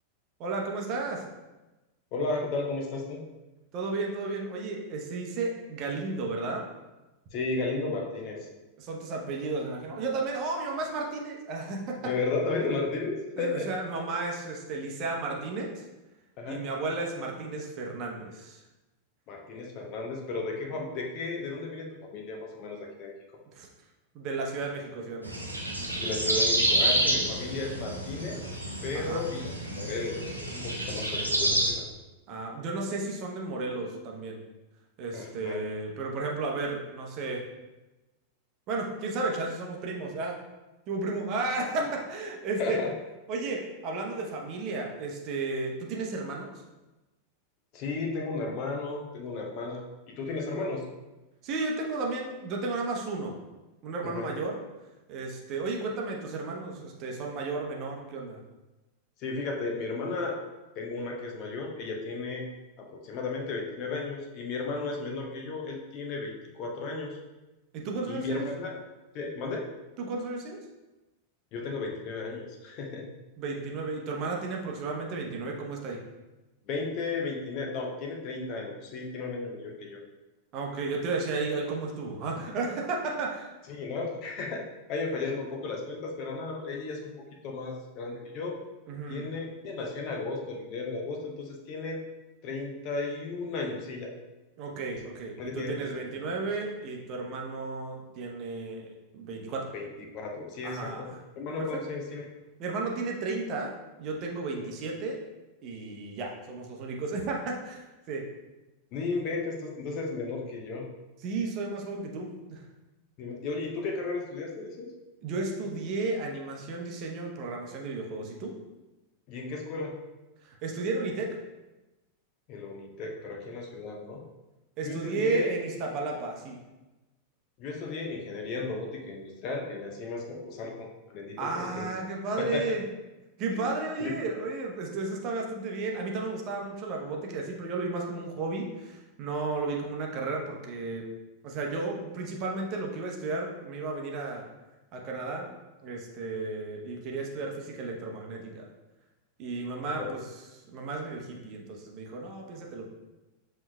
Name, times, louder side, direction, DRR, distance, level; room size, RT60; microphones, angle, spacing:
voice 1, 0.4-1.2 3.7-6.6 8.8-12.1 13.4-15.8 16.5-18.6 23.5-23.7 24.1-25.3 28.9-29.2 32.3-34.4 35.0-37.4 38.7-40.4 40.9-42.8 43.3-46.5 51.4-53.3 53.8-54.6 55.1-58.4 67.7-68.5 70.0-70.6 73.4-76.0 80.5-83.5 88.9-89.3 94.6-99.7 100.6-101.2 101.6-101.8 102.6-103.7 104.0-105.2 105.6-108.2 111.2-112.6 115.2-118.5 120.4-121.3 124.8-126.6 131.4-132.8 133.4-141.0 141.4-144.5 144.9-145.5 145.8-148.7 149.4-150.2 150.7-152.9, right 3 dB, 40° right, 0 dB, 0.8 m, -33 dB
voice 2, 2.1-3.2 7.3-8.5 12.0-13.7 16.4-16.6 19.3-21.9 22.1-23.1 26.0-28.4 28.8-31.6 35.1-35.6 42.6-42.9 47.7-50.8 54.1-54.3 59.2-60.4 60.8-62.4 62.8-67.2 68.1-68.8 69.1-69.6 71.5-73.1 76.7-80.0 83.7-84.6 84.9-87.1 87.4-88.6 89.1-92.0 92.4-94.1 95.4-96.0 99.7-99.9 100.1-101.1 101.4-102.3 108.9-110.9 113.2-114.9 119.3-119.9 122.5-124.2 124.8-125.5 127.6-131.9 132.4-132.6 133.5-133.6 134.0-134.1 150.0-150.1, left 3 dB, 40° left, 1 dB, 0.7 m, -34 dB
sound 1, 25.2-31.7, right 1 dB, 90° right, 0.7 m, -28 dB
7.1 x 3.2 x 2.3 m, 1.1 s
figure-of-eight pair, 90°, 0 cm